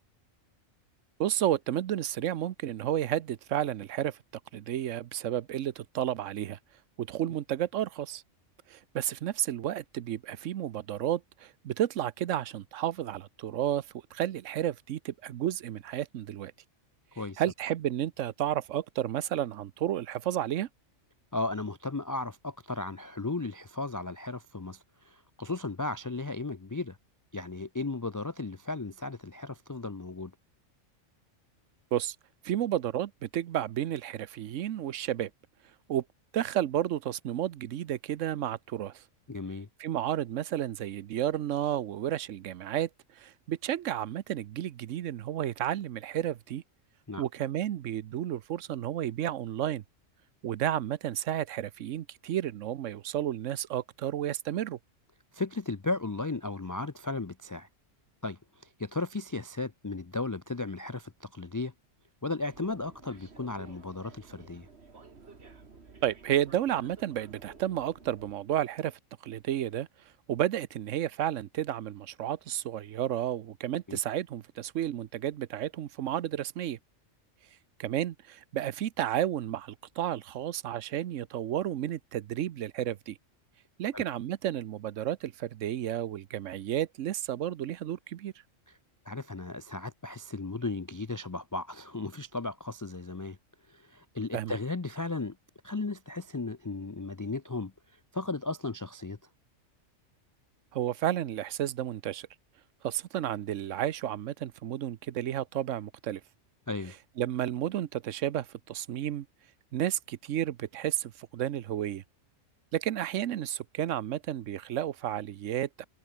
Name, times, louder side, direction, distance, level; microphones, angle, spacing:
voice 1, 1.2-4.2 4.5-6.6 7.0-8.2 8.7-13.9 14.1-16.5 17.4-20.7 31.9-32.2 32.4-35.3 35.9-36.0 36.3-39.0 39.8-46.6 47.2-49.8 50.4-54.8 66.0-69.9 70.3-76.8 77.8-83.2 83.8-88.3 94.3-94.6 100.7-102.3 102.8-106.2 107.2-109.3 109.7-112.0 112.7-115.8, right 11 dB, 75° right, 1.1 m, -32 dB
voice 2, 21.3-27.0 27.3-30.3 39.3-39.7 47.1-47.2 55.3-57.7 58.2-61.7 62.2-64.7 73.9-74.0 83.9-84.0 88.7-88.8 89.1-93.4 93.7-95.4 95.6-99.2 106.7-107.0, left 3 dB, 30° left, 0.3 m, -35 dB
sound 1, 62.5-68.3, right 4 dB, 55° right, 2.3 m, -53 dB
omnidirectional pair, 1.3 m